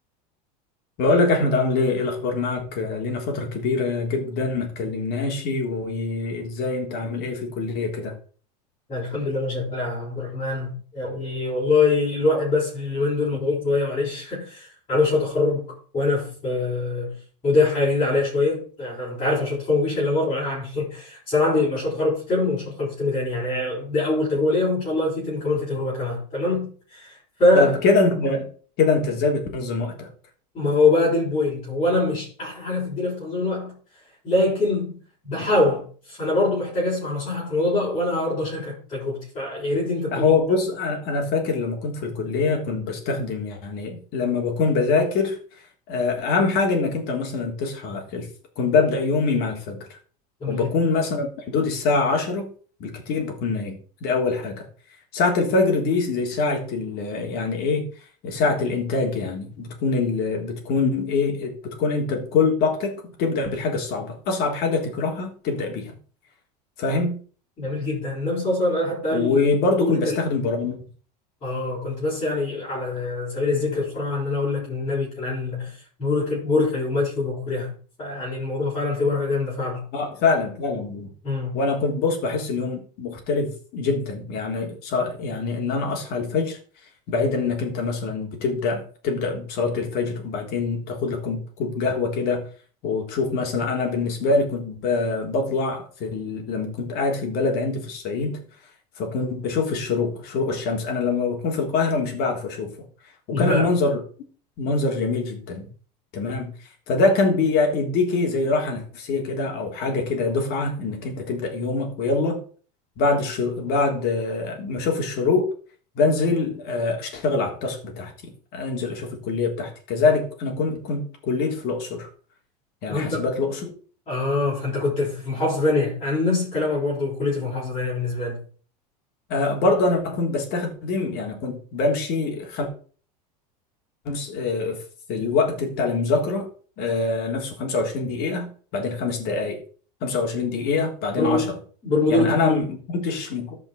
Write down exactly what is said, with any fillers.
بقول لك احمد، عامل ايه ايه الاخبار معك؟ لينا فتره كبيره جدا ما اتكلمناش. وازاي انت عامل ايه في الكليه كده؟ الحمد لله ماشي يا عبد الرحمن. يعني والله الواحد بس اليومين دول مضغوط شويه، معلش. على مشروع تخرج وانا في آه، وده حاجه جديده عليا شويه. يعني انت عارف مشروع التخرج مفيش الا مره يعني. بس انا عندي مشروع تخرج في ترم ومشروع تخرج في ترم تاني، يعني ده اول تجربه ليا، وان شاء الله في ترم كمان في تجربه كمان. تمام. ف طب كده انت كده انت ازاي بتنظم وقتك؟ ما هو بقى ده البوينت، هو انا مش احلى حاجه في الدنيا في تنظيم الوقت، لكن بحاول. فانا برضو محتاج اسمع نصائحك في الموضوع ده، وانا برضه اشاركك تجربتي، فيا ريت انت تقول لي. هو بص، انا أنا فاكر لما كنت في الكليه كنت بستخدم، يعني لما بكون بذاكر، آه، اهم حاجه انك انت مثلا تصحى الف- كنت ببدا يومي مع الفجر. جميل جدا. وبكون مثلا في حدود الساعه عشرة بالكتير بكون نايم، دي اول حاجه. ساعه الفجر دي زي ساعه ال- يعني ايه، ساعه الانتاج. يعني بتكون ال... بتكون ايه بتكون انت بكل طاقتك بتبدا بالحاجه الصعبه، اصعب حاجه تكرهها تبدا بيها. فاهم؟ جميل جدا. النبي صلى الله عليه وسلم قال حتى قال وبرضه كنت ان بستخدم برامج. اه كنت بس يعني على سبيل الذكر بسرعه ان انا اقول لك ان النبي كان قال بورك بورك لامتي وبكورها، فيعني الموضوع فعلا فيه بركه جامده فعلا. اه، فعلا فعلا. امم وانا كنت بص بحس اليوم مختلف جدا، يعني صار يعني ان انا اصحى الفجر. بعيدا انك انت مثلا بتبدا تبدا بصلاه الفجر، وبعدين تاخد لك كوب كوب قهوه كده. وتشوف مثلا، انا بالنسبه لي كنت ب- بطلع في ال... لما كنت قاعد في البلد عندي في الصعيد. فكنت بشوف الشروق شروق الشمس، انا لما بكون في القاهره مش بعرف اشوفه. وكان لا. المنظر منظر جميل جدا. تمام. فده كان بيديك ايه زي راحة نفسية كده، او حاجة كده دفعة انك انت تبدأ يومك ويلا. بعد الشروق بعد آه، ما اشوف الشروق بنزل، آه، اشتغل على التاسك بتاعتي، انزل اشوف الكلية بتاعتي. كذلك انا كنت كنت كلية في الاقصر، يعني وانت حاسبات الاقصر. اه فانت كنت في محافظه ثانيه، انا نفس كلامك برضه، كليتي في محافظه ثانيه بالنسبه لي. آه، برضه انا كنت بستخدم، يعني كنت بمشي خمس آه، في الوقت بتاع المذاكرة آه، نفسه خمسة وعشرين دقيقة، بعدين خمس دقايق، خمسة وعشرين دقيقة بعدين برم- عشرة. برمجتوك يعني أنا ما كنتش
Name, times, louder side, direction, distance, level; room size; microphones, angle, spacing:
voice 1, 1.0-8.1 27.5-28.5 28.8-30.1 40.1-45.4 45.9-48.3 48.6-49.8 50.5-52.5 52.8-54.6 55.1-57.9 58.2-65.9 66.8-67.2 69.1-70.8 79.9-81.1 81.5-86.6 87.1-92.4 92.8-98.4 99.0-102.7 103.4-104.0 104.6-105.7 106.1-106.5 106.9-112.4 113.0-115.5 115.9-122.1 122.8-123.7 129.3-132.7 134.0-134.8 135.1-136.5 136.8-139.6 140.0-141.4 142.1-143.6, left 3 dB, 50° left, 3.3 m, -24 dB
voice 2, 8.9-17.2 17.4-27.8 30.5-33.8 34.2-35.0 35.2-40.4 50.4-50.8 67.6-69.4 69.8-70.2 71.4-77.7 78.0-79.9 81.2-81.6 103.3-103.7 122.9-123.2 124.1-128.4 141.2-141.5 141.8-142.6, left 2 dB, 25° left, 5.4 m, -24 dB
14.0 x 5.5 x 4.4 m
supercardioid pair, 130°, 20 cm